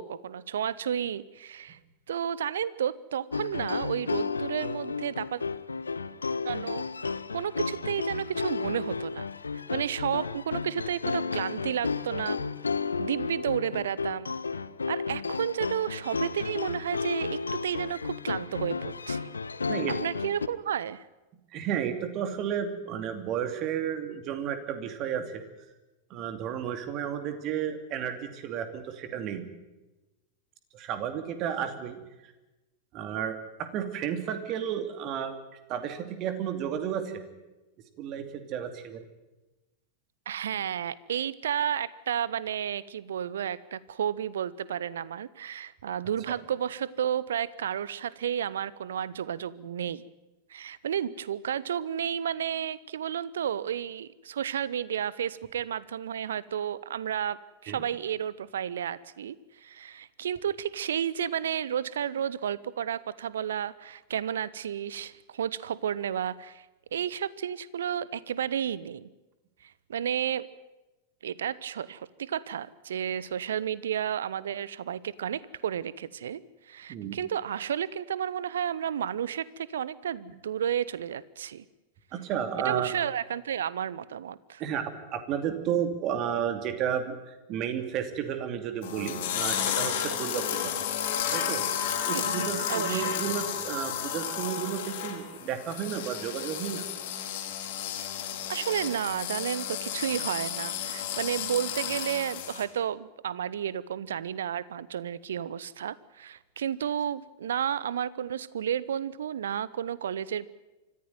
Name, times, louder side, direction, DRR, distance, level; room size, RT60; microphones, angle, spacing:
voice 1, 0.0-1.8 2.1-5.4 6.4-6.8 7.3-9.3 9.7-12.4 13.0-14.3 14.9-19.3 20.0-21.0 40.3-50.0 50.5-66.7 66.9-69.1 69.6-70.5 71.2-81.6 82.6-84.6 92.1-93.2 98.5-110.5, right 9 dB, 65° right, 20 dB, 0.7 m, -32 dB
sound 1, 3.3-20.5, left 4 dB, 75° left, 0.8 m, -33 dB
voice 2, 21.5-25.4 26.1-29.4 30.7-32.0 32.9-35.4 35.7-37.2 38.0-39.1 46.3-46.4 57.7-57.8 76.9-77.2 82.1-82.9 84.6-84.8 85.1-90.7 91.3-91.6 92.1-96.8, right 9 dB, 40° right, 8 dB, 2.7 m, -32 dB
sound 2, 88.8-102.6, left 9 dB, 55° left, 3.6 m, -32 dB
25.0 x 15.0 x 9.4 m, 1.1 s
figure-of-eight pair, 90°, 0 cm